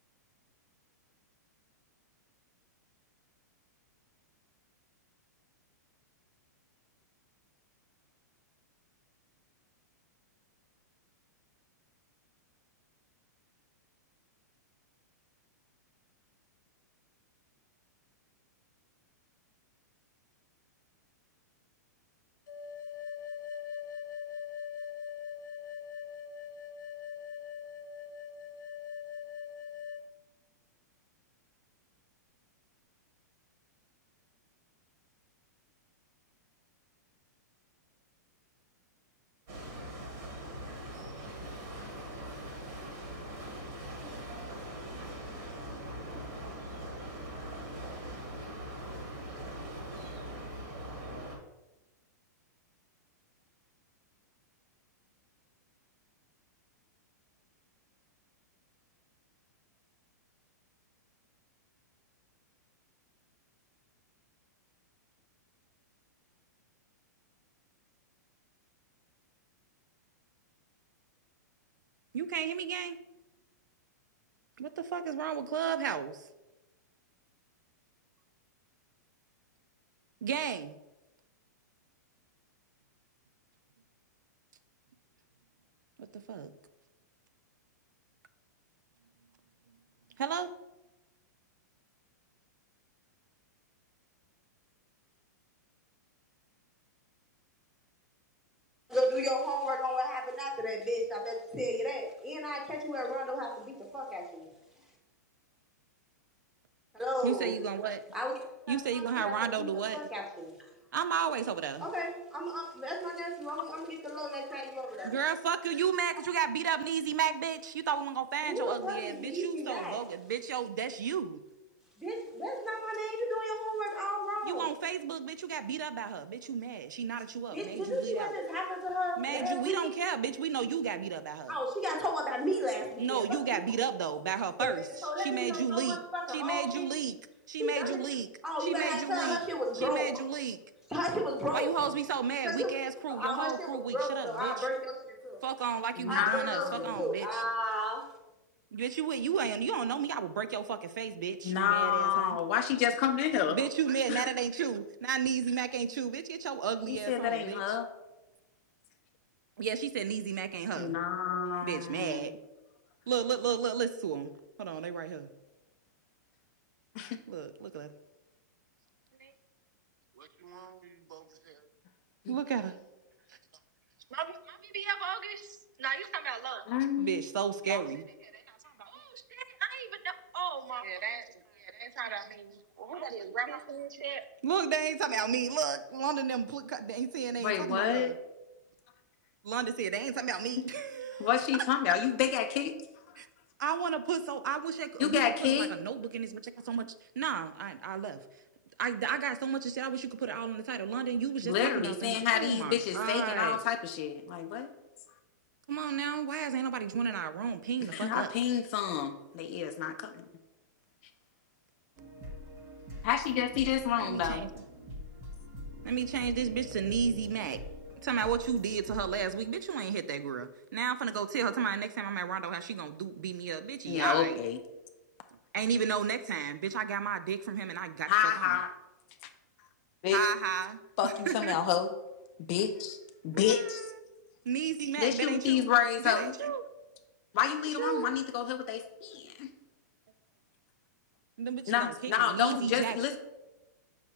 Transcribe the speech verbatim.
You can't hear me, gang? What the fuck is wrong with Clubhouse? Gang. What the fuck? Hello? Go do your homework on what happened after that, bitch. I better tell you that. And I catch you at Rondo have to beat the fuck out you. Hello. You say you gonna what? I was, you say you gonna have Rondo do what? I'm always over there. Okay, I'm, I'm, that's my nephew. I'm, I'm gonna get the little next time you over there. Girl, fuck you. You mad because you got beat up Neezy Mac, bitch? You thought we weren't gonna find your ugly ass, bitch? You so bogus, bitch. Yo, that's you. Bitch, that's not my name. You doing your homework all wrong. You on Facebook, bitch. You got beat up by her, bitch. You mad? She knotted you up. Bitch, made you bleed out. Made you. We don't care, bitch. We know you got beat up by her. Oh, she got told about me last week. No, you got beat up though by her first. She made you leak. She made you leak. She made you leak. She made you leak. She made you leak. Why you hoes be so mad? Weak ass crew. Your whole crew weak. Shut up, bitch. Fuck on like you be doing us. Fuck on, bitch. Bitch, you you ain't you don't know me. I will break your fucking face, bitch. No, nah, why she just come in here? Bitch, you mad? Now that ain't true. Now Neezy Mac ain't true. Bitch, get your ugly ass. She said that ain't her. Yeah, she said Neezy Mac ain't her. Nah, bitch, mad. Look, look, look, look. Listen to them. Hold on, they right here. look, look at her. What you want? You bogus here. Look at her. Mommy, mommy be here bogus. Nah, you talking about love. Mm. Bitch, so scary. Oh my yeah, that's yeah, they ain't talking about me. Well, that is grandma shit. Look, they ain't talking about me. Look, London them they ain't saying they. Wait, what? About London said they ain't talking about me. What's she talking about? You they got kicked? I want to put so I wish I could. You got kicked? Like a notebook in this, but I got so much. Nah, I I left. I, I got so much of shit. I wish you could put it all in the title. London, you was just literally saying how these bitches faking all type of shit. Like what? Come on now, why is ain't nobody joining our room? Ping the fuck up. I pinged some. They is not coming. How she just see this room though? Let me change this bitch to Neezy Mac. Tell me what you did to her last week. Bitch, you ain't hit that girl. Now I'm finna go tell her tomorrow next time I'm at Rondo how she gonna do beat me up. Bitch, yeah, right. Okay. Ain't even know next time. Bitch, I got my dick from him and I got ha ha. Bitch. Ha ha. Fuck you, some y'all hoe. Bitch. Bitch. Neezy Mac. They shoot these braids up. Why you leave the room? I need to go hear what they saying. No, no, don't just listen.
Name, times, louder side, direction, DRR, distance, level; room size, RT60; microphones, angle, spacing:
sound 1, 22.5-30.0, left 8 dB, 90° left, 0.8 m, -42 dB
sound 2, 39.5-51.4, right 1 dB, 50° right, 1.8 m, -41 dB
voice 1, 72.1-73.0 74.6-76.2 80.2-80.8 86.0-86.5 90.2-90.5 107.2-108.0 108.7-110.0 110.9-111.9 115.0-121.4 124.4-128.4 129.2-131.6 133.0-134.8 135.2-136.0 136.3-137.2 137.5-138.3 138.6-139.4 139.7-140.6 141.5-144.7 145.4-147.4 148.7-152.4 153.5-157.8 159.6-161.0 161.6-162.3 163.1-164.3 164.6-165.3 167.3-167.9 169.2-169.3 170.2-171.6 172.3-172.8 174.1-176.7 177.0-188.1 189.4-191.4 193.2-193.3 193.6-196.9 197.2-198.2 198.8-203.6 205.7-208.3 214.0-214.5 215.8-217.6 218.0-224.4 225.5-228.1 228.4-228.6 230.1-231.6 233.3-233.8 234.5-235.7 236.0-236.6 237.8-238.1 241.4-243.2, right 8 dB, 85° right, 13 dB, 0.4 m, -33 dB
voice 2, 98.9-104.5 106.9-107.6 108.1-108.3 108.6-110.5 111.8-115.1 118.4-120.0 122.0-124.7 127.5-130.1 131.5-133.4 133.8-133.9 134.6-136.9 137.6-138.0 138.4-140.1 140.9-141.9 142.4-142.7 143.1-145.4 146.1-148.0, equal, 5° right, 0 dB, 1.2 m, -34 dB
voice 3, 146.0-146.9 151.4-153.6 154.1-154.2 156.9-157.9 160.8-162.4 167.0-167.2 172.3-172.4 176.7-177.2 187.4-188.1 191.2-192.7 195.0-195.7 201.4-204.7 207.8-210.2 213.0-214.5 223.9-224.6 228.1-228.7 230.0-230.2 231.0-231.9 232.5-233.0 233.2-233.8 235.0-236.3 237.3-239.5 241.7-243.2, left 10 dB, 45° left, 8 dB, 0.5 m, -29 dB
sound 3, 212.0-219.5, left 1 dB, 30° right, 1.0 m, -44 dB
6.2 x 5.7 x 2.9 m, 1.0 s
hypercardioid pair, 130°, 10 cm